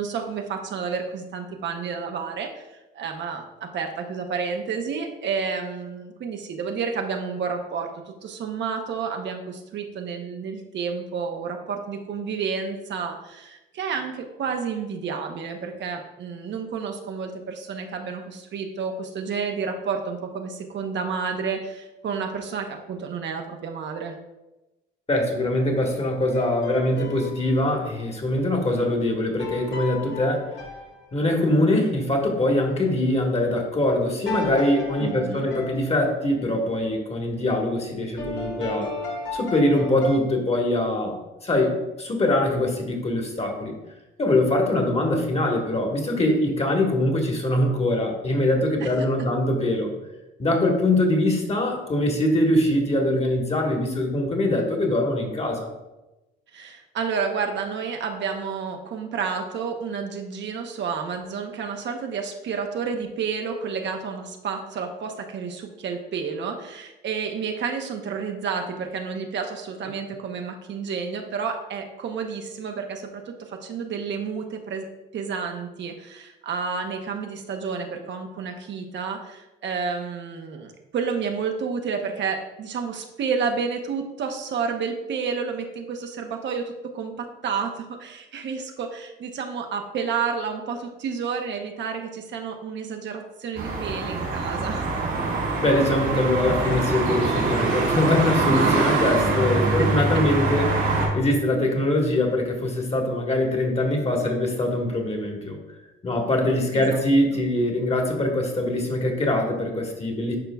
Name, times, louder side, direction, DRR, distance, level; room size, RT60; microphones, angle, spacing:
voice 1, 0.0-2.7 2.9-24.2 35.0-35.5 48.8-48.9 56.5-74.9 75.1-94.9 99.6-100.1 106.7-107.0, right 5 dB, 65° right, 4 dB, 0.8 m, -30 dB
voice 2, 25.1-30.4 31.1-38.9 39.3-41.2 41.4-43.7 44.2-49.9 50.4-55.7 95.6-100.8 101.1-105.6 106.0-110.4, left 1 dB, 30° left, 1 dB, 1.5 m, -23 dB
sound 1, 26.2-27.8 29.4-31.6 34.3-36.3 38.2-40.2, left 3 dB, 70° left, 1.8 m, -34 dB
sound 2, 93.5-101.1, right 3 dB, 85° right, 2.0 m, -24 dB
11.0 x 4.5 x 2.3 m, 1.0 s
cardioid pair, 90°, 20 cm